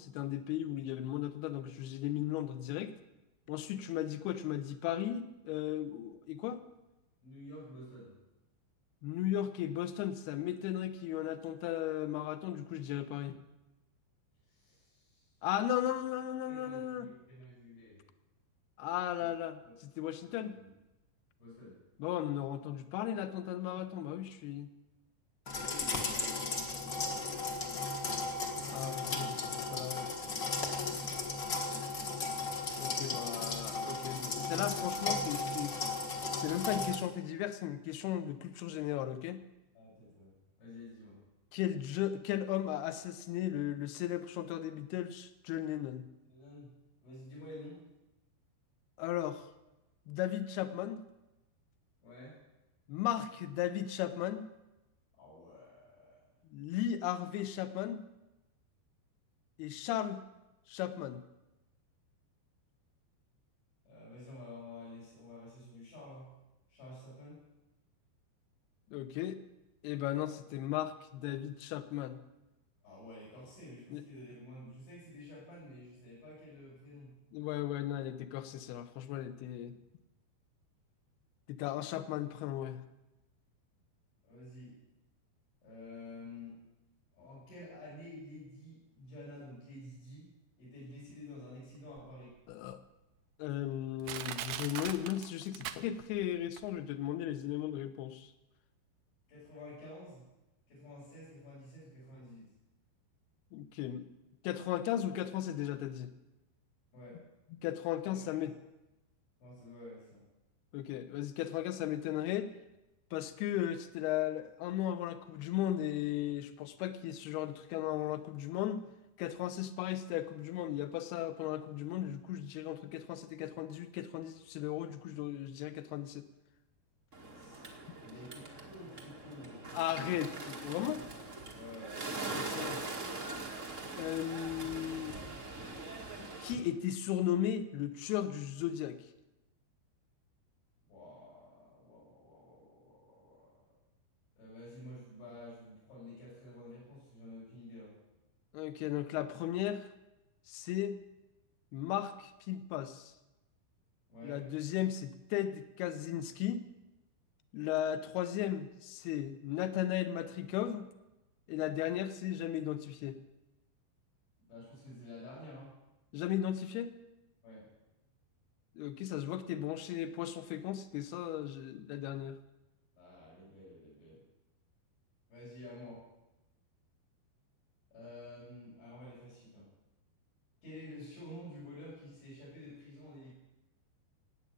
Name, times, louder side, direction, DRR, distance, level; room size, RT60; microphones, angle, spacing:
voice 1, 0.0-2.9 3.5-6.6 9.0-13.4 15.4-17.1 18.8-20.6 22.0-24.7 28.7-30.1 32.8-35.7 36.3-39.4 41.5-46.0 49.0-49.5 50.1-51.0 52.9-54.5 56.5-58.0 59.6-60.2 60.7-61.2 68.9-69.4 69.8-72.2 73.9-74.0 77.3-79.7 81.5-82.8 92.5-92.8 93.4-98.3 103.5-104.1 104.4-106.1 107.6-108.5 110.7-112.5 113.1-118.8 119.2-126.2 129.7-131.0 132.3-132.8 134.0-135.2 136.2-139.0 148.5-149.9 150.5-151.0 151.7-153.1 154.2-156.7 157.5-160.9 161.5-163.2 166.1-166.9 168.8-172.4, left 12 dB, 75° left, 10 dB, 2.6 m, -36 dB
voice 2, 7.2-8.1 14.5-15.3 16.5-18.0 19.2-19.3 20.2-20.7 21.4-21.8 25.5-28.0 31.0-31.5 39.8-40.3 40.6-41.2 46.3-46.7 47.0-47.8 52.0-52.4 55.2-56.2 63.9-66.3 66.7-67.4 72.8-77.1 84.2-84.8 85.6-86.6 87.1-90.3 90.6-92.3 99.3-100.3 100.7-102.5 106.9-107.2 108.1-108.5 109.4-110.2 127.3-127.7 128.0-130.1 130.8-131.0 131.5-132.0 140.9-143.5 144.4-147.9 154.1-154.5 164.5-165.7 167.4-167.7 172.9-174.2 175.3-176.0 177.9-179.7 180.6-183.3, left 1 dB, 90° left, -9 dB, 9.2 m, -50 dB
sound 1, 25.5-37.0, left 3 dB, 50° left, 1.3 m, -36 dB
Crushing, 92.0-92.1 92.7-92.8 93.5-93.6 94.0-96.2 96.6-96.7, right 11 dB, 85° right, 2.0 m, -40 dB
Bird, 127.1-136.5, right 2 dB, 60° right, 0.7 m, -42 dB
18.0 x 9.0 x 8.5 m, 0.98 s
omnidirectional pair, 5.2 m